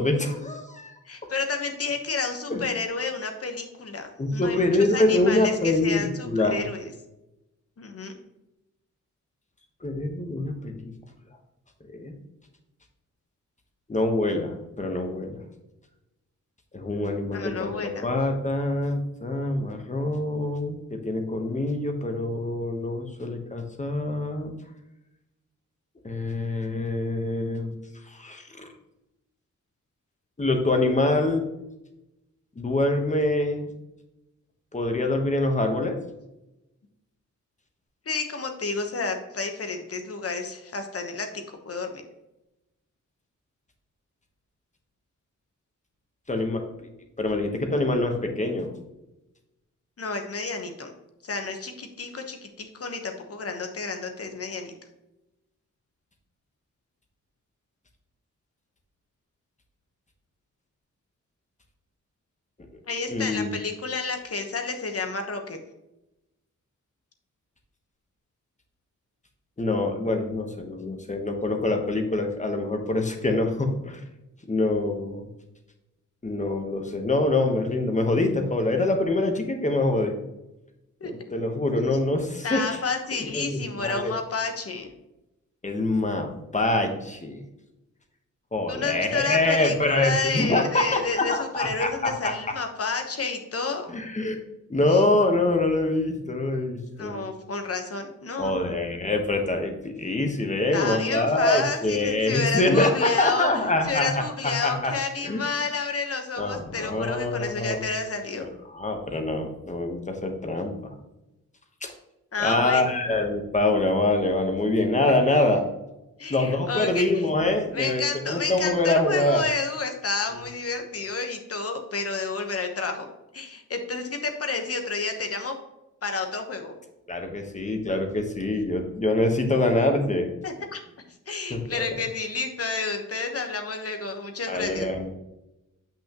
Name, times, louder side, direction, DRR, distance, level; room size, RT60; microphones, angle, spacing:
voice 1, 0.0-0.9 2.5-2.7 4.2-6.6 9.8-10.9 11.9-12.1 13.9-15.4 16.7-24.5 26.0-27.7 28.1-28.7 30.4-31.4 32.6-33.7 34.7-36.0 46.3-46.6 47.2-48.7 63.1-63.5 69.6-74.0 74.5-75.3 76.2-80.1 81.0-82.8 83.1-84.1 85.6-87.4 88.5-92.3 93.9-94.4 94.7-97.2 98.4-104.9 105.2-105.4 106.4-107.9 108.4-110.7 111.8-111.9 112.4-115.6 116.3-118.0 118.3-119.4 127.1-130.3 131.5-131.8 134.5-135.1, left 2 dB, 25° left, 4 dB, 1.2 m, -25 dB
voice 2, 1.0-6.9 7.8-8.1 16.9-18.1 38.1-41.3 41.7-42.0 50.0-50.9 51.2-54.7 62.9-65.6 81.0-81.1 82.4-84.9 88.7-93.9 94.9-95.0 97.0-98.8 100.7-103.5 103.8-108.5 112.3-112.9 115.3-115.4 116.2-117.2 117.7-123.1 123.3-125.5 126.0-126.7 130.4-130.8 131.3-134.9, left 4 dB, 50° left, 5 dB, 1.2 m, -30 dB
8.2 x 5.9 x 3.0 m, 0.94 s
wide cardioid pair, 140°, 31 cm